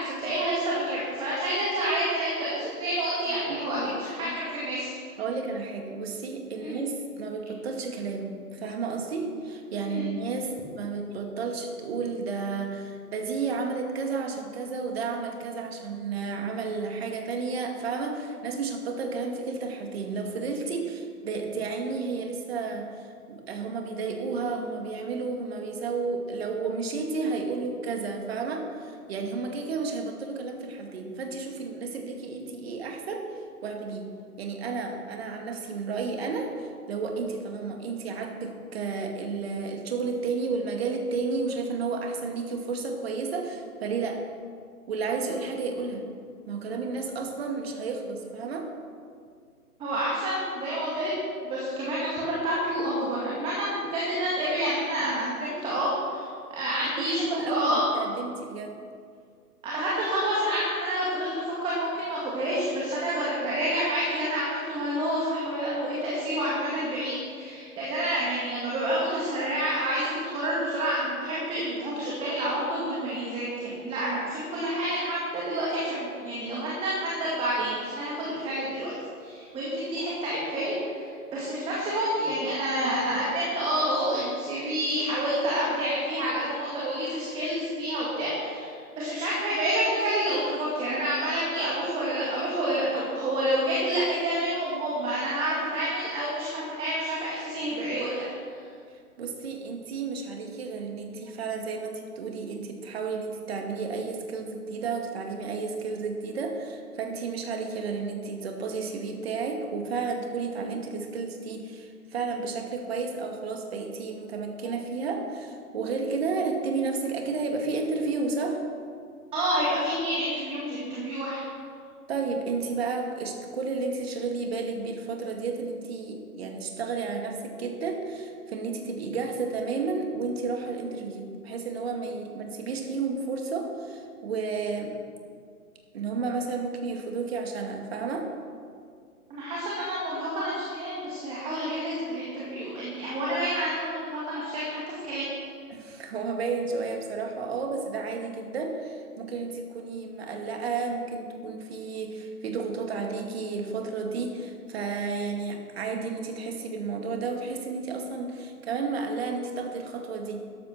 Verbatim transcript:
सकते हैं, health certificate فعشان تعالي تلاقي نقطتي يعني هو أكتر في الناس. هقول لك على حاجة، بصي الناس ما بتبطلش كلام، فاهمة قصدي؟ يعني الناس ما بتبطلش تقول ده ده دي عملت كذا عشان كذا، وده عمل كذا عشان عمل حاجة تانية، فاهمة؟ الناس مش هتبطل كلام في كلتا الحالتين. لو فضلتي دي يعني هي لسه هما بيضايقوها، هما بيعملوا، هما بيسووا، لو مشيتي هيقولوا كذا، فاهمة؟ يعني هما كده كده مش هيبطلوا كلام في الحالتين. فانتي شوفي المناسب ليكي انتي ايه احسن واعمليه. يعني انا انا عن نفسي من رايي انا، لو انتي طالما انتي عاجبك الشغل التاني والمجال التاني وشايفه ان هو احسن ليكي وفرصه كويسه، فليه لا؟ واللي عايز يقول حاجه يقولها، ما هو كلام الناس اصلا مش هيخلص، فاهمه؟ هو احسن زي ما قلت لك، بس كمان الخبره بتاعتي اكبر. ان انا بجد ان انا تقريبا يعني انا قدمت اه عندي شغل اه قدمتي بجد. انا خدت خطوه عشان عارفه ان انا لو فضلت بفكر ممكن ما اخدهاش، بس انا براجع معاكي اللي انا عملته هل هو صح ولا لا، وايه تاثيره على المدى البعيد. لان انا يعني لما ببقى متسرعه او عايزه اخد قرار بسرعه، ما بحبش ما بحطش قدامي العواقب والمميزات. يعني لا، انا بسيب كل حاجه انا هعمل ده دلوقتي عشان يعني لو هندم هندم بعدين، بس انا هاخد الفعل دلوقتي. ويمكن دي حته عيب فيا، بس في نفس الوقت يعني انا انا قدمت اه السي في، حاولت ابدع فيها على قد ما اقدر واجيب سكيلز فيها وبتاع، بس مش عارفه هيبقى ايه رد فعلي لو اترفضت. يعني انا عماله ابني اروح ولا لا اروح ولا لا، طب هو لو جالي لا كده منهم هم، انا هعرف اتعامل او مش هعرف اتعامل، مش عارفه احساسي هيبقى ايه وقتها. بصي انتي مش عليكي غير ان انتي فعلا زي ما انتي بتقولي انتي بتحاولي ان انتي تعملي اي سكيلز جديده وتتعلمي اي سكيلز جديده، فانتي مش عليكي غير ان انتي تظبطي السي في بتاعك وفعلا تكوني اتعلمتي السكيلز دي فعلا بشكل كويس، او خلاص بقيتي متمكنه فيها. وغير كده رتبي نفسك، اكيد هيبقى في انترفيو صح؟ اه هيبقى في اتنين انترفيو مش انترفيو واحد. طيب انتي بقى كل اللي انتي تشغلي بالك بيه الفتره ديت ان انتي يعني تشتغلي على نفسك جدا في ان انتي تبقي جاهزه تماما وانتي رايحه الانترفيو، بحيث ان هو ما تسيبيش ليهم فرصه و ان هما مثلا ممكن يرفضوكي عشانها، فاهمه؟ انا حاسه ان انا مرهقه نفسيا، بس هحاول اجهز للانترفيو. يعني هو انا باين على ان انا مرهقه نفسيا حتى في كلامي؟ هو باين شويه بصراحه اه، بس ده عادي جدا. ممكن انت تكوني مقلقه، ممكن تكون في في ضغوطات عليكي الفتره دي، فيعني عادي ان انت تحسي بالموضوع ده وتحسي ان انت اصلا كمان مقلقه ان انت تاخدي الخطوه دي.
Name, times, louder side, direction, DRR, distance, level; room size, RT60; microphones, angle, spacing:
voice 1, 0.0-4.9 6.6-6.8 9.9-10.1 49.8-51.1 51.5-57.8 59.6-61.3 61.6-78.9 79.2-98.6 119.3-121.4 139.3-145.3, right 1 dB, 10° right, -6 dB, 2.1 m, -29 dB
voice 2, 3.3-4.3 5.2-33.3 33.6-34.1 34.4-44.2 44.9-46.1 46.5-48.7 56.8-58.8 99.2-118.6 122.1-135.0 135.9-138.3 145.7-160.4, right 4 dB, 40° right, 3 dB, 2.2 m, -32 dB
13.5 x 11.0 x 6.0 m, 2.2 s
figure-of-eight pair, 145°, 45 cm